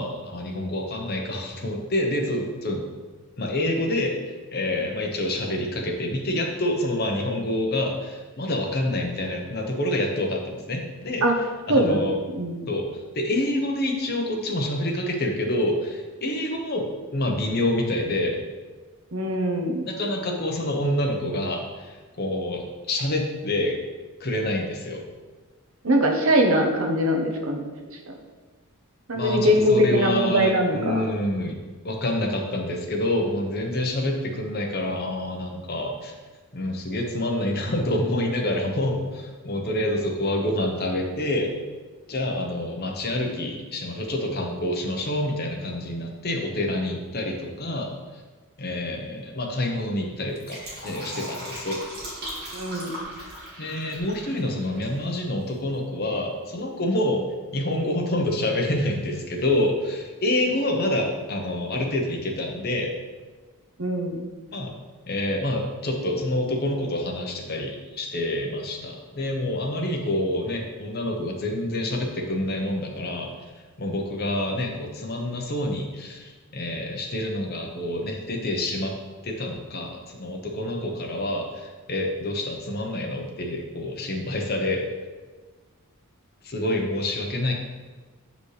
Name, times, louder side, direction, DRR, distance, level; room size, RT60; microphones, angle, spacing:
voice 1, 0.0-2.8 3.4-11.3 11.7-12.2 12.7-18.4 19.9-23.8 24.2-25.0 29.1-31.6 31.8-36.1 36.5-41.5 42.1-48.2 48.6-51.8 53.6-57.2 57.5-62.9 64.5-64.7 65.1-73.3 73.8-78.9 79.2-84.9 86.4-87.5, left 1 dB, 45° left, 1 dB, 1.0 m, -27 dB
voice 2, 11.7-12.0 12.3-12.7 19.1-19.8 25.8-27.6 28.1-28.2 29.1-31.0 52.5-53.0 63.8-64.2, equal, 60° right, 2 dB, 1.0 m, -22 dB
Fill (with liquid), 50.2-55.0 55.3-55.4, right 1 dB, 45° right, 2.2 m, -38 dB
7.9 x 5.1 x 3.3 m, 1.3 s
head